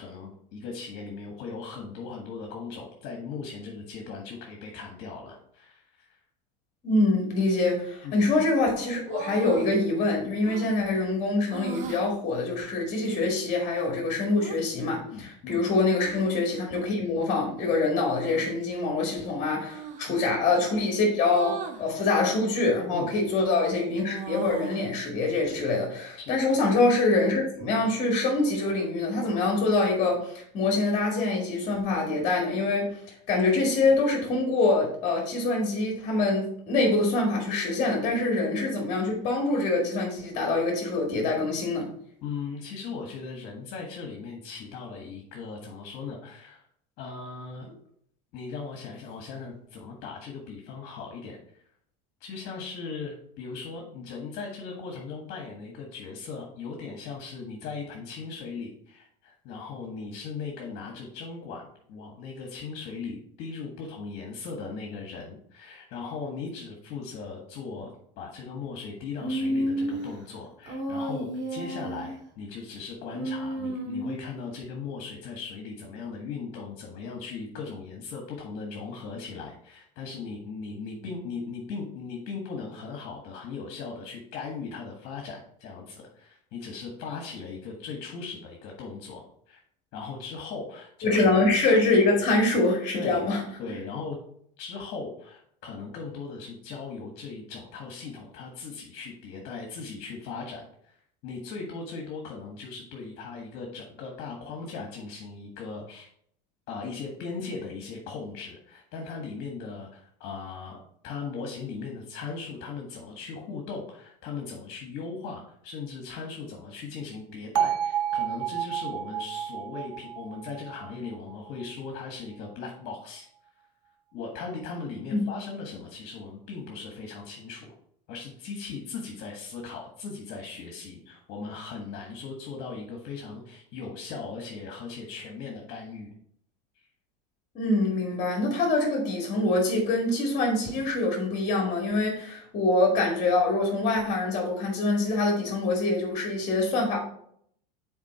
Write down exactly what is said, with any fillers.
可能一个企业里面会有很多很多的工种，在目前这个阶段就可以被砍掉了。嗯，理解。你说这个话，其实我还有一个疑问，就是因为现在人工智能领域比较火的就是机器学习，还有这个深度学习嘛。比如说那个深度学习，他们就可以模仿这个人脑的这些神经网络系统啊，处杂呃处理一些比较呃复杂的数据，然后可以做到一些语音识别或者人脸识别这些之类的。但是我想知道是人是怎么样去升级这个领域呢？他怎么样做到一个模型的搭建以及算法迭代呢？因为感觉这些都是通过呃计算机他们内部的算法去实现的，但是人是怎么样去帮助这个计算机达到一个技术的迭代更新呢？嗯，其实我觉得人在这里面起到了一个怎么说呢？呃，你让我想一想，我想想怎么打这个比方好一点。就像是比如说，人在这个过程中扮演的一个角色，有点像是你在一盆清水里，然后你是那个拿着针管往那个清水里滴入不同颜色的那个人，然后你只负责做把这个墨水滴到水里的这个动作，然哦后接下来耶，你就只是观察，你你会嗯，看到这个墨水在水里怎么样的运动，怎么样去各种颜色不同的融合起来，但是你你你并你你并你并不能很好的、很有效的去干预它的发展，这样子，你只是发起了一个最初始的一个动作，然后之后就是就只能设置一个参数，是这样对吗？对，然后之后可能更多的是交由这一整套系统它自己去迭代、自己去发展。你最多最多可能就是对于它一个整个大框架进行一个啊、一些边界的一些控制，但它里面的啊、它模型里面的参数，它们怎么去互动，它们怎么去优化，甚至参数怎么去进行迭代，可能这就是我们所谓平我们在这个行业里我们会说它是一个 black box。我它里它们里面发生了什么，其实我们并不是非常清楚，而是机器自己在思考，自己在学习，我们很难说做到一个非常有效而且而且全面的干预。嗯，明白。那它的这个底层逻辑跟计算机是有什么不一样吗？因为我感觉啊，如果从外行人角度看，计算机它的底层逻辑也就是一些算法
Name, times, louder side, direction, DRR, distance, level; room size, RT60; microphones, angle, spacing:
voice 1, 0.0-6.2 8.0-8.2 15.1-15.6 20.1-20.2 22.9-23.1 26.2-26.3 42.2-46.6 47.0-47.7 48.3-51.6 52.2-89.6 89.9-91.2 92.9-93.2 93.6-94.2 94.6-106.1 106.7-123.3 124.1-127.7 128.1-136.1, left 4 dB, 55° left, 1 dB, 1.5 m, -38 dB
voice 2, 6.8-41.9 91.0-93.4 125.1-125.2 137.6-147.0, left 2 dB, 35° left, 0 dB, 1.9 m, -25 dB
sound 1, 9.0-9.7 10.4-10.7 11.5-12.1 14.4-14.6 16.0-16.6 17.9-18.5 19.6-20.1 21.2-21.9 22.7-23.2 23.6-24.9, right 7 dB, 35° right, 0.8 m, -39 dB
Human voice, 69.2-70.1 70.7-72.2 73.1-74.4, equal, 65° right, 2.1 m, -31 dB
Bell, 117.6-121.6, right 10 dB, 90° right, 0.5 m, -31 dB
7.4 x 4.4 x 4.3 m, 0.67 s
supercardioid pair, 140°, 20 cm